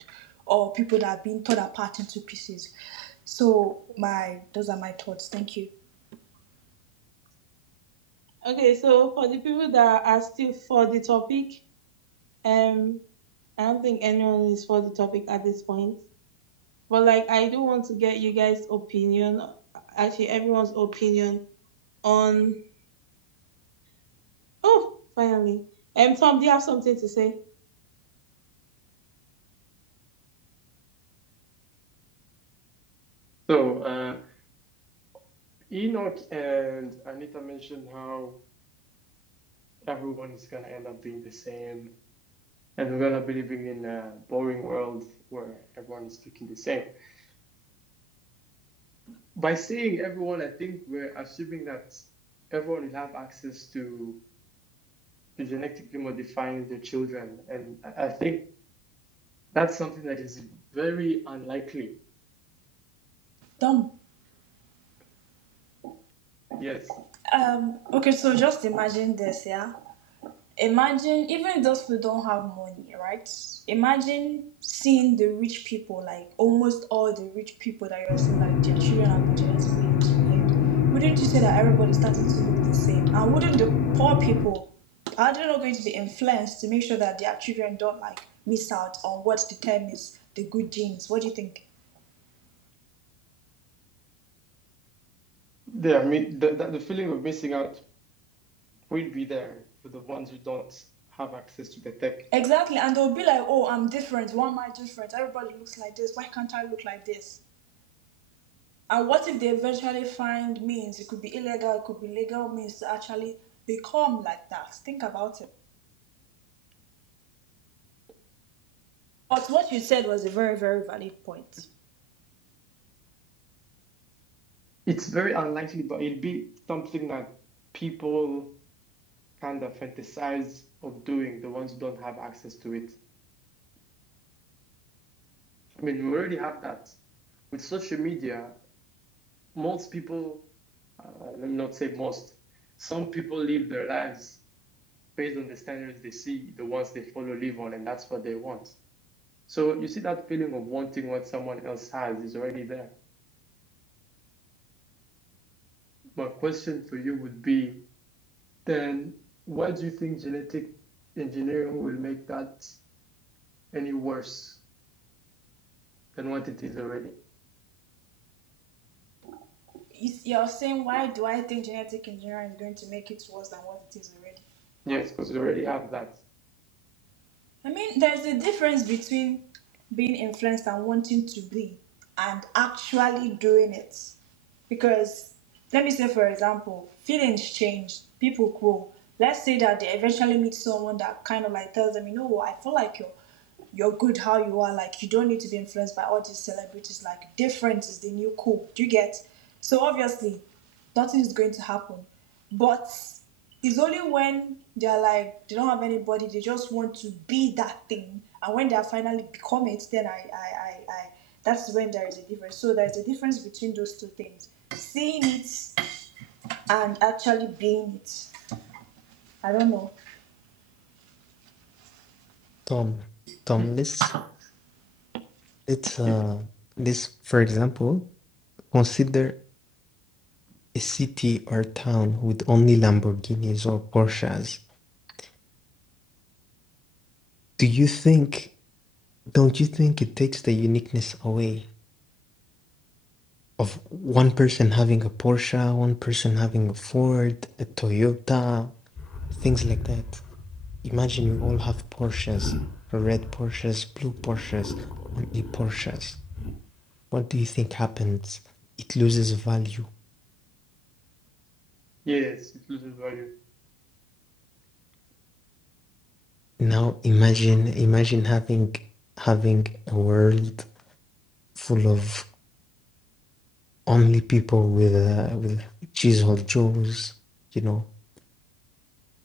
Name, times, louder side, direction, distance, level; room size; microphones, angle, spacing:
voice 1, 0.0-5.7 63.6-63.9 65.8-66.0 66.5-66.6 66.9-69.9 70.2-80.5 80.9-84.7 85.1-90.1 90.4-91.5 102.3-107.4 108.9-113.4 113.7-115.5 119.3-121.7 169.2-169.4 169.7-174.3 177.6-179.4 179.9-181.8 182.2-184.1 184.7-185.3 185.7-188.9 189.2-193.1 193.7-199.2 199.6-200.4 201.0-202.0 202.5-203.1 203.6-211.1 211.4-214.3 214.7-218.8 219.4-220.2 223.3-223.4 224.1-224.3 225.1-225.2, right 14 dB, 65° right, 0.7 m, -26 dB
voice 2, 8.4-11.5 12.4-13.0 13.6-15.9 16.9-19.5 19.9-21.4 22.0-22.5 24.6-24.8 25.2-25.6 25.9-27.3, right 10 dB, 90° right, 1.0 m, -22 dB
voice 3, 33.5-34.2 35.7-38.3 39.8-41.9 42.8-47.1 49.4-52.0 52.5-54.2 55.4-58.4 59.5-61.9 66.6-66.8 95.7-97.7 98.9-100.8 101.2-102.2 124.9-127.3 127.7-128.5 129.4-132.9 135.8-136.8 137.5-138.5 139.6-140.4 141.0-142.2 142.8-144.4 145.2-148.7 149.5-152.9 156.2-157.8 158.7-159.1 159.5-160.7 161.2-162.8 163.7-164.6 166.2-167.1 174.9-176.1 223.6-223.7 226.0-226.2 262.1-263.3, right 3 dB, 15° right, 1.9 m, -31 dB
sound 1, 78.1-84.4, left 8 dB, 60° left, 4.6 m, -22 dB
voice 4, 222.7-223.0 223.5-224.1 225.7-226.4 226.8-228.0 228.7-229.3 230.7-234.6 237.6-238.5 239.3-241.7 243.6-248.7 249.4-250.0 250.8-252.5 252.9-254.9 255.1-256.2 257.1-258.4 258.9-259.9 266.6-268.7 269.2-270.5 271.6-272.2 273.9-277.1 277.5-277.8, left 3 dB, 15° left, 0.6 m, -23 dB
sound 2, 249.0-253.8 254.1-256.5, left 3 dB, 30° left, 2.7 m, -33 dB
11.0 x 9.4 x 3.7 m
hypercardioid pair, 110°, 3 cm